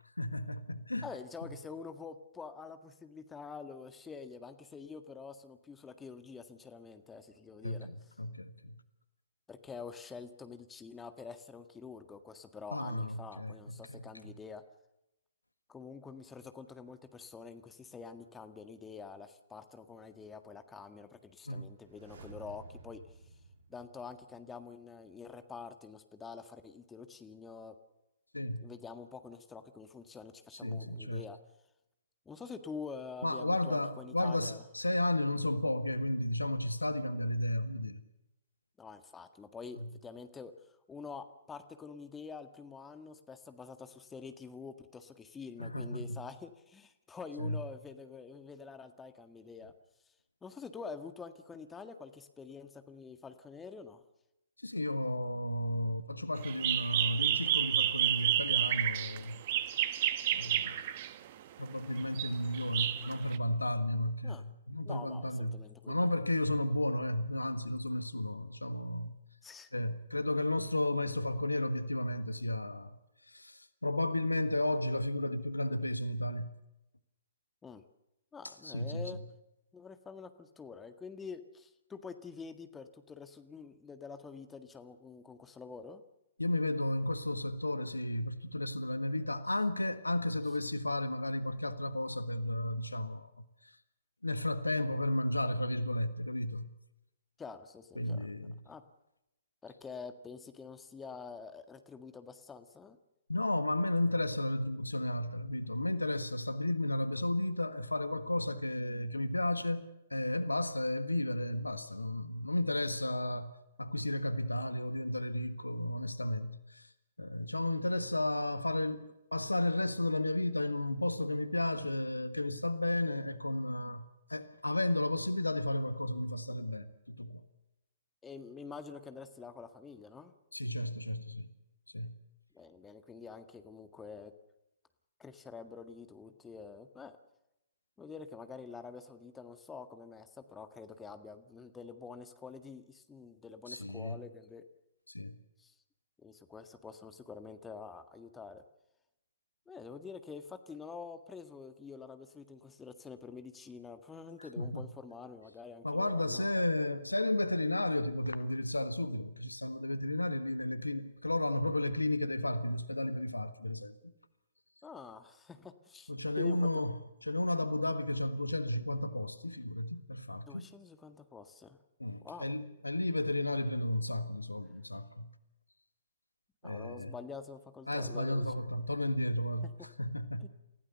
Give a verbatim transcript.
Vabbè, diciamo che se uno può- può- ha la possibilità lo sceglie, ma anche se io però sono più sulla chirurgia, sinceramente, eh, se ti devo Ok, dire. ok, ok. Perché ho scelto medicina per essere un chirurgo, questo però anni Ah, ok, fa, poi non so ok, se ok. cambio idea. Comunque mi sono reso conto che molte persone in questi sei anni cambiano idea, la- partono con un'idea, poi la cambiano perché Mm, giustamente vedono con i loro occhi. Poi, tanto anche che andiamo in, in reparto, in ospedale a fare il tirocinio, sì, vediamo un po' con i nostri occhi come funziona, ci sì, facciamo sì, certo. un'idea. Non so se tu eh, avevi Ma avuto anche qua in guarda, guarda, se- Italia. sei anni non sono pochi, eh, quindi diciamo ci sta di cambiare idea, voglio dire. No, infatti, ma poi effettivamente uno parte con un'idea al primo anno, spesso basata su serie T V piuttosto che film, quindi sai, poi Sì. uno vede, vede la realtà e cambia idea. Non so se tu hai avuto anche qua in Italia qualche esperienza con i falconeri o no? Sì, sì, io faccio parte di un, di un circolo di falconeria italiano, eh, probabilmente il migliore, non per vantarmi, eh, perché, No, non per no, ma vantarmi, assolutamente ma puoi non dirlo. perché io sono buono, eh, anzi non sono nessuno, diciamo, eh, credo che il nostro maestro falconiere obiettivamente sia probabilmente oggi la figura di più grande peso in Italia. Mm. Ah, Sì, sì, sì. beh, dovrei farmi una cultura e quindi tu poi ti vedi per tutto il resto mm, de- della tua vita, diciamo, con, con questo lavoro? Io mi vedo in questo settore, sì, per tutto il resto della mia vita, anche, anche se dovessi fare magari qualche altra cosa per, eh, diciamo, nel frattempo per mangiare, tra virgolette, capito? Chiaro, sì, sì, chiaro. Quindi, Ah, perché pensi che non sia retribuito abbastanza? no, ma a me non interessa la retribuzione alta, capito? A me interessa stabilirmi in Arabia Saudita e fare qualcosa che, che mi piace e, e basta, e vivere e basta. Non, non mi interessa acquisire capitali o diventare ricco, onestamente. Eh, diciamo, mi interessa fare, passare il resto della mia vita in un posto che mi piace, che mi sta bene e con, eh, e avendo la possibilità di fare qualcosa che mi fa stare bene, tutto qua. E mi immagino che andresti là con la famiglia, no? Sì, certo, certo, sì. Sì. Bene, bene, quindi anche comunque crescerebbero lì tutti. E, beh, vuol dire che magari l'Arabia Saudita non so come è messa, però credo che abbia delle buone scuole di, delle buone Sì, scuole, quindi, sì. quindi su questo possono sicuramente a- aiutare. Beh, devo dire che infatti non ho preso io l'Arabia Saudita in considerazione per medicina, probabilmente devo un po' informarmi, magari Ma anche loro guarda, hanno... se, se eri un veterinario ti potevo indirizzare subito, perché ci stanno dei veterinari lì, nelle cliniche, che loro hanno proprio le cliniche dei falchi, gli ospedali per i falchi, per esempio. Ah, Ce n'è quindi potevo... uno, ce n'è uno ad Abu Dhabi che ha duecentocinquanta posti, figurati, per falchi. duecentocinquanta posti. Mm. E, Wow, e lì i veterinari prendono un sacco di soldi, un sacco. avrò Eh, sbagliato hai facoltà, allora sbagliato dici. porta, torna indietro, guarda.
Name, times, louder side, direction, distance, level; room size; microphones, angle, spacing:
voice 1, 0.2-1.0 7.6-8.8 12.7-14.3 21.5-21.7 28.3-28.7 30.6-31.2 33.2-38.0 39.8-39.9 45.6-46.2 47.4-47.6 54.6-59.4 60.3-60.8 61.6-65.6 65.9-69.1 69.7-73.0 73.3-76.5 78.4-79.2 86.4-93.7 94.2-96.7 97.9-98.6 103.3-113.5 113.8-116.9 117.2-127.4 130.5-131.5 131.9-132.2 143.7-144.2 145.1-145.4 154.4-154.9 155.8-164.0 166.1-167.0 167.3-170.7 172.0-175.3 176.6-177.1 177.9-179.7 180.0-180.5, left 1 dB, 80° left, 1.5 m, -33 dB
voice 2, 1.0-7.9 9.5-14.6 15.7-23.2 23.7-27.8 28.6-31.4 32.3-34.6 38.8-49.7 50.4-54.0 62.8-62.9 64.2-64.4 64.9-66.1 69.4-69.7 77.6-77.8 78.3-79.2 79.7-86.0 97.4-98.8 99.6-103.0 128.2-130.3 132.5-134.3 135.2-137.2 138.0-144.7 145.6-145.7 146.2-148.6 149.7-156.6 164.8-166.8 170.5-171.8 172.2-172.5 176.6-178.5 179.6-179.7 180.4-180.5, left 5 dB, 10° left, 1.8 m, -47 dB
sound 1, 21.7-24.7 24.9-25.0, right 3 dB, 60° right, 2.8 m, -53 dB
sound 2, 56.4-61.3 62.0-63.4, right 12 dB, 45° right, 1.3 m, -30 dB
29.0 x 16.0 x 6.9 m
figure-of-eight pair, 120°, 0 cm